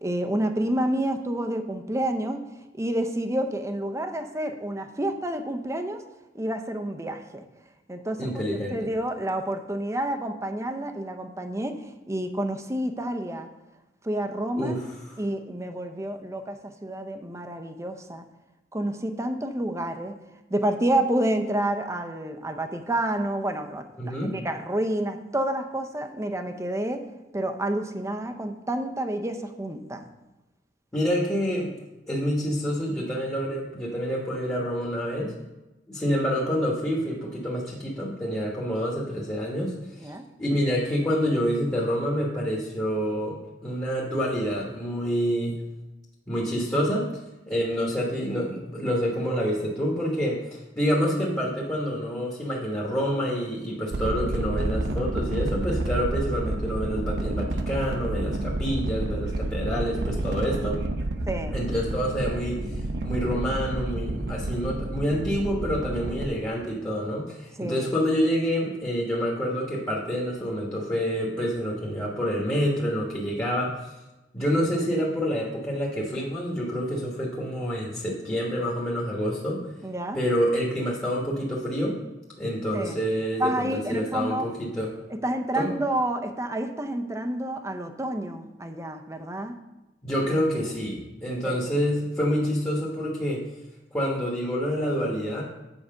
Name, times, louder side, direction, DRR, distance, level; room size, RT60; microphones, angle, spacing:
voice 1, 0.0-2.4 2.8-6.0 6.3-7.4 7.9-8.3 8.7-13.5 14.0-14.7 15.2-18.2 18.7-20.2 20.5-27.0 27.3-30.0 40.0-40.3 61.3-61.6 67.6-67.9 79.8-80.2 82.7-83.0 83.4-84.5 85.1-89.6 91.4-91.6, right 1 dB, 15° right, 7 dB, 0.6 m, -29 dB
voice 2, 8.2-8.9 14.6-14.8 24.0-24.3 30.9-31.7 32.1-35.3 35.9-40.1 40.4-45.6 46.3-47.1 47.5-60.8 61.5-62.8 63.0-73.9 74.3-79.6 80.1-82.0 82.4-84.9 85.5-85.7 90.0-93.5 93.9-95.4, equal, 15° left, -4 dB, 1.2 m, -27 dB
sound 1, 53.9-66.3, right 1 dB, 65° right, 0.7 m, -30 dB
7.3 x 4.8 x 6.4 m, 1.0 s
head